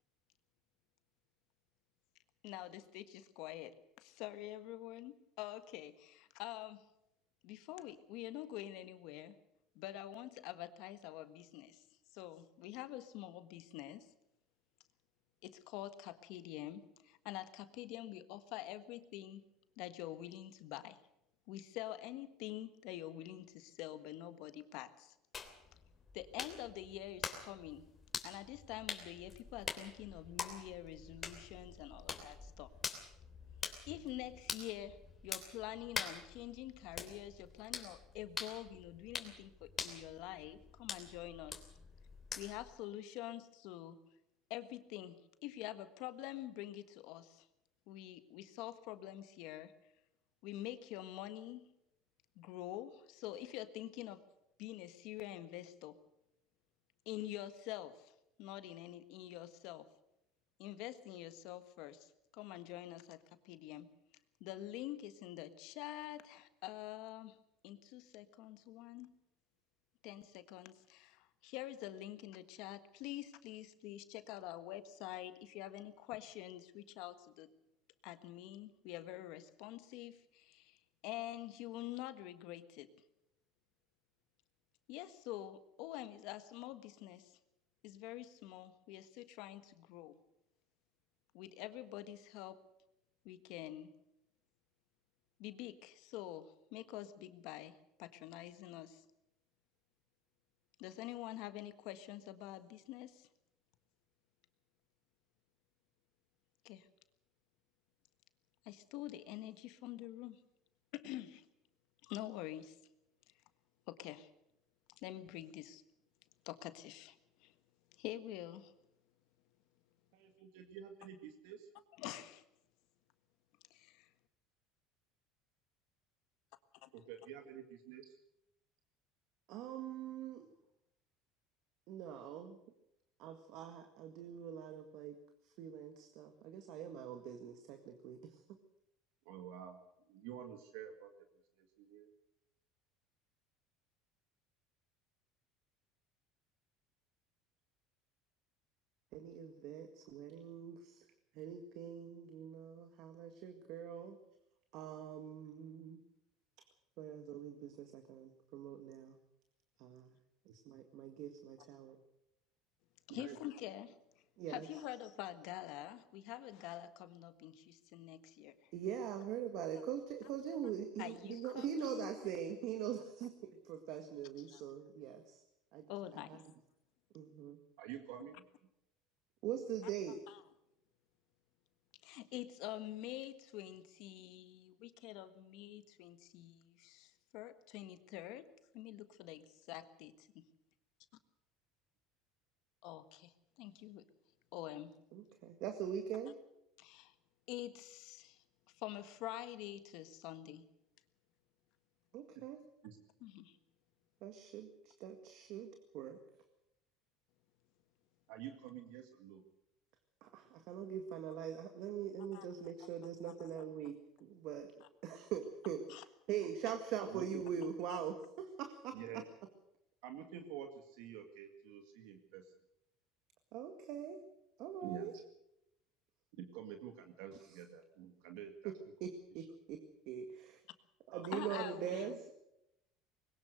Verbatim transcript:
Now the stage is quiet. Sorry, everyone. Okay. Um, before we we are not going anywhere, but I want to advertise our business. So we have a small business. It's called Carpedium, and at Carpedium we offer everything that you're willing to buy. We sell anything that you're willing to sell, but no body parts. The end of the year is coming, and at this time of the year, people are thinking of New Year resolutions and all of that stuff. If next year you're planning on changing careers, you're planning on evolving or doing anything for in your life, come and join us. We have solutions to everything. If you have a problem, bring it to us. We we solve problems here. We make your money grow. So if you're thinking of being a serial investor in yourself, not in any in yourself, invest in yourself first. Come and join us at Carpedium. The link is in the chat. Um, in two seconds, one, ten seconds. Here is the link in the chat. Please, please, please check out our website. If you have any questions, reach out to the admin. We are very responsive, and you will not regret it. Yes, so O M is a small business. It's very small. We are still trying to grow. With everybody's help, we can be big. So make us big by patronizing us. Does anyone have any questions about business? Okay. I stole the energy from the room. No worries. Okay. Let me break this talkative. Hey, Will. Hi, do you have any business? Okay. Do you have any business? Um, no. I've, I I do a lot of like freelance stuff. I guess I am my own business technically. Oh wow! You want to share about the business here? Any events, weddings, anything, you know, holla at your girl. Um, but the only business I can promote now. Uh, it's my my gift, my talent. Hey, Funke. Yes. Have you heard of our gala? We have a gala coming up in Houston next year. Yeah, I've heard about it. Coach Coach he, he, know, he knows that thing. He knows that professionally. So yes. I, oh, I nice. Mm-hmm. Are you coming? What's the date? It's on uh, May twentieth, weekend of May twenty-first, twenty-third. Let me look for the exact date. Okay, thank you, O M. Okay, that's the weekend? It's from a Friday to a Sunday. Okay. Mm-hmm. That should that should work. Are you coming, yes or no? I cannot get finalized. Let me let me just make sure there's nothing that week. But hey, sharp sharp for you, Will. Wow. Yeah. I'm looking forward to see you, okay, to see you in person. Okay. All right. Yeah. You come, maybe we can dance together. We can do a dance competition. Do you know how to dance?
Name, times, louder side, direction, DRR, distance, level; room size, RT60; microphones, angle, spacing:
voice 1, 2.4-6.9 7.4-9.4 9.7-11.8 12.1-14.1 15.4-19.4 19.8-21.0 21.5-25.1 26.1-27.9 28.2-32.7 33.9-41.7 42.4-44.0 44.5-47.5 47.9-49.7 50.4-51.7 52.3-54.2 54.6-56.0 57.0-58.1 58.4-59.9 60.6-63.2 63.4-63.9 64.4-69.1 70.0-77.5 78.0-80.8 81.0-82.9 84.9-87.4 87.8-90.2 91.3-92.6 93.2-94.0 95.4-99.0 100.8-103.3 106.6-106.9 108.6-110.4 110.9-111.5 112.0-112.8 113.9-114.3 115.0-115.8 116.4-117.5 117.9-118.7 122.0-122.4 123.7-124.1 126.8-126.9 163.1-164.0 164.5-168.7 171.0-172.3 174.4-174.6 175.9-176.4 180.3-180.4 182.0-188.5 188.7-190.4 192.8-194.0 194.5-195.0 196.8-197.1 197.5-198.4 198.7-200.6 203.2-203.6 212.3-212.4 212.8-212.9 213.2-213.5 214.8-214.9 215.9-216.0 216.6-216.8 217.9-218.1 231.3-232.1, left 14 dB, 70° left, 11 dB, 1.5 m, -47 dB
sound 1, 25.3-42.7, left 5 dB, 25° left, 3.2 m, -46 dB
voice 2, 120.1-121.7 126.9-128.2 139.3-141.1 141.8-142.1 163.1-163.4 177.8-178.4 202.4-202.5 202.8-203.0 208.3-209.4 216.4-216.5 217.0-217.4 218.9-219.2 220.0-222.5 224.8-225.2 226.3-228.7 231.1-231.6, right 9 dB, 80° right, 6 dB, 1.9 m, -49 dB
voice 3, 129.5-130.5 131.9-132.6 133.2-135.2 135.6-138.4 149.1-151.0 151.4-154.2 154.7-156.0 157.0-159.2 159.8-160.1 160.7-162.0 164.4-164.7 168.7-173.3 173.6-175.4 175.7-175.9 176.3-176.4 177.1-177.6 179.4-180.2 195.1-196.4 202.1-202.6 204.2-205.7 205.9-206.2 210.2-214.7 215.0-215.8 216.3-219.2 223.5-224.2 224.6-225.1 227.5-227.6 228.6-228.7 229.0-230.6 231.1-232.2, right 9 dB, 65° right, 7 dB, 1.8 m, -43 dB
21.0 x 18.5 x 6.6 m, 0.83 s
supercardioid pair, 120°, 0 cm